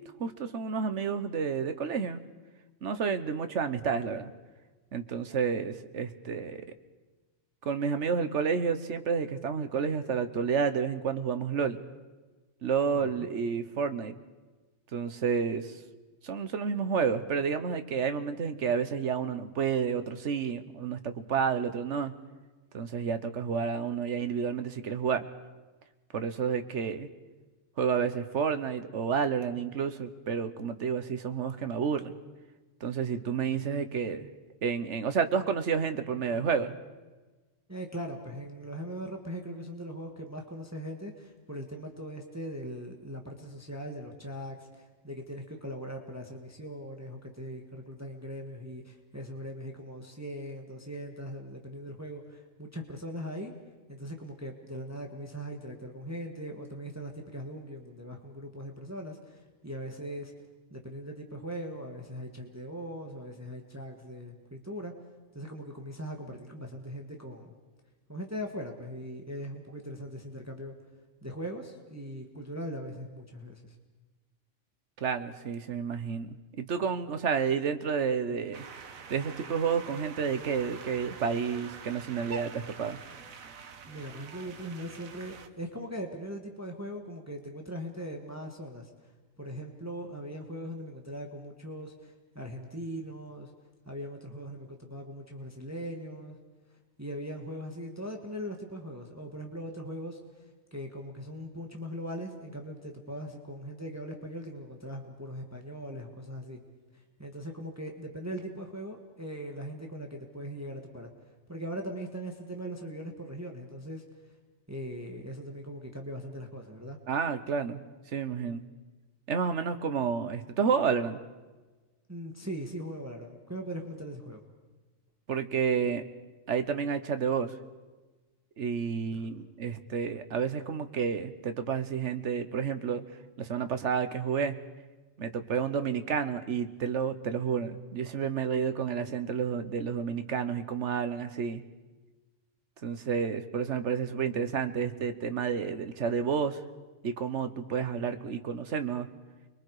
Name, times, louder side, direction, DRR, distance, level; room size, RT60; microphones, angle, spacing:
voice 1, 0.2-2.2 2.8-4.3 4.9-6.6 7.6-11.8 12.6-14.1 14.9-15.8 16.2-22.1 22.7-25.3 26.1-27.1 27.8-32.1 32.8-34.3 34.6-36.7 75.0-78.6 79.1-83.0 117.1-117.8 118.1-118.6 119.3-121.2 125.3-126.0 126.5-127.5 128.6-133.0 133.4-134.6 135.2-141.6 142.8-146.6 147.0-149.1, right 6 dB, 60° right, 9 dB, 1.4 m, -30 dB
voice 2, 12.9-13.3 37.7-53.6 53.9-60.3 60.7-64.9 65.3-67.5 68.1-70.7 71.2-73.8 83.9-93.5 93.9-96.4 97.0-100.5 100.7-106.6 106.9-111.1 111.5-114.0 114.7-117.0 122.1-124.4 129.1-129.4, equal, 10° right, 2 dB, 1.8 m, -40 dB
sound 1, 78.5-85.5, right 6 dB, 80° right, 1.5 m, -46 dB
29.5 x 23.0 x 4.9 m, 1.3 s
omnidirectional pair, 1.4 m